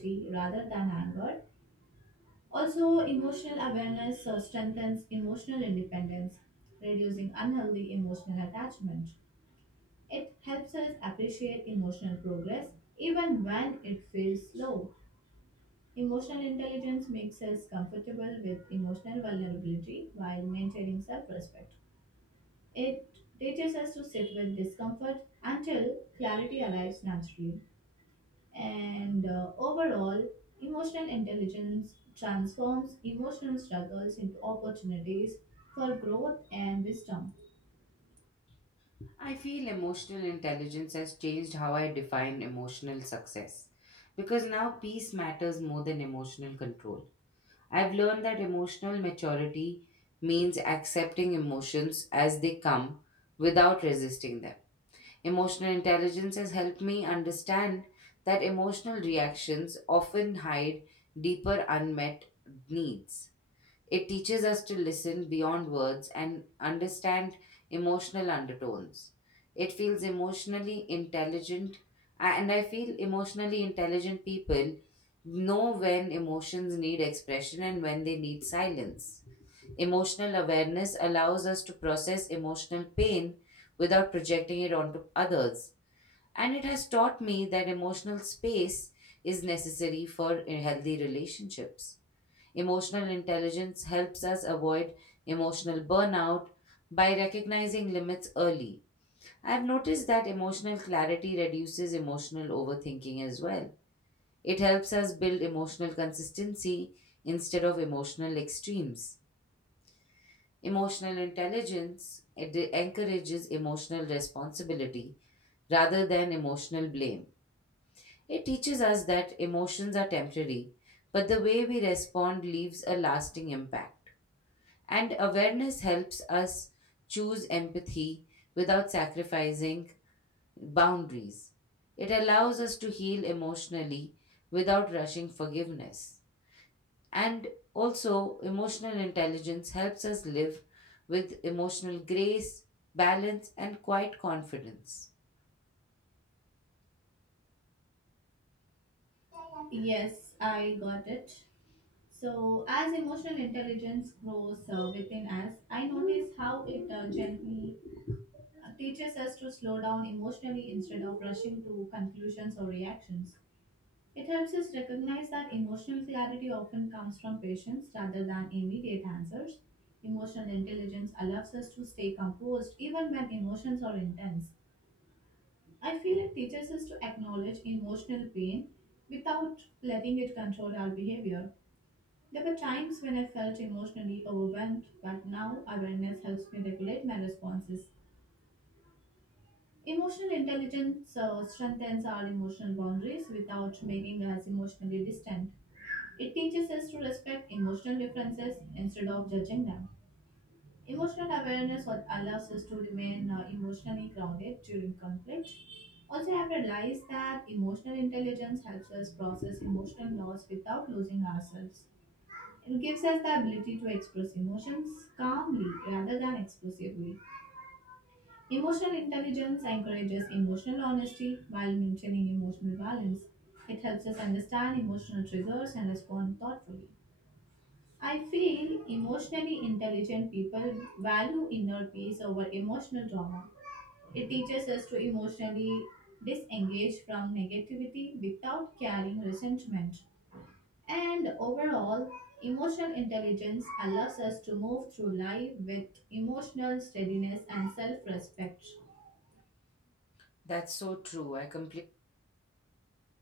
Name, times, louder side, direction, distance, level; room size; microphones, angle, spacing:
voice 1, 0.0-1.4 2.5-6.3 6.8-9.1 10.1-14.9 16.0-21.6 22.7-23.0 23.4-27.6 28.5-31.8 32.2-35.3 35.7-37.3 149.3-151.4 152.2-157.7 158.3-163.3 164.2-169.5 170.0-174.5 175.8-178.7 179.1-181.5 182.3-187.8 189.8-199.9 200.8-211.7 212.3-217.9 218.3-223.3 223.6-226.9 228.0-240.0 240.3-240.5 240.9-245.9 246.1-249.1, right 2 dB, 40° right, 1.4 m, -35 dB
voice 2, 39.2-43.5 43.9-47.0 47.7-49.8 50.2-53.0 53.4-54.5 55.0-60.8 61.2-62.2 62.5-63.2 63.9-67.4 67.7-69.1 69.6-71.8 72.2-74.8 75.2-79.0 79.6-83.3 83.8-85.6 86.3-91.9 92.5-94.9 95.3-96.5 96.9-98.8 99.2-103.7 104.4-106.9 107.2-109.1 110.6-115.1 115.7-117.2 118.1-120.7 121.1-123.9 124.9-126.6 127.1-128.2 128.6-129.9 130.6-131.3 132.0-134.1 134.5-136.1 137.1-140.6 141.1-142.5 142.9-145.0 157.1-157.3 157.6-158.2 209.5-209.8 250.5-251.8, left 1 dB, 30° left, 0.5 m, -31 dB
2.9 x 2.5 x 2.3 m
head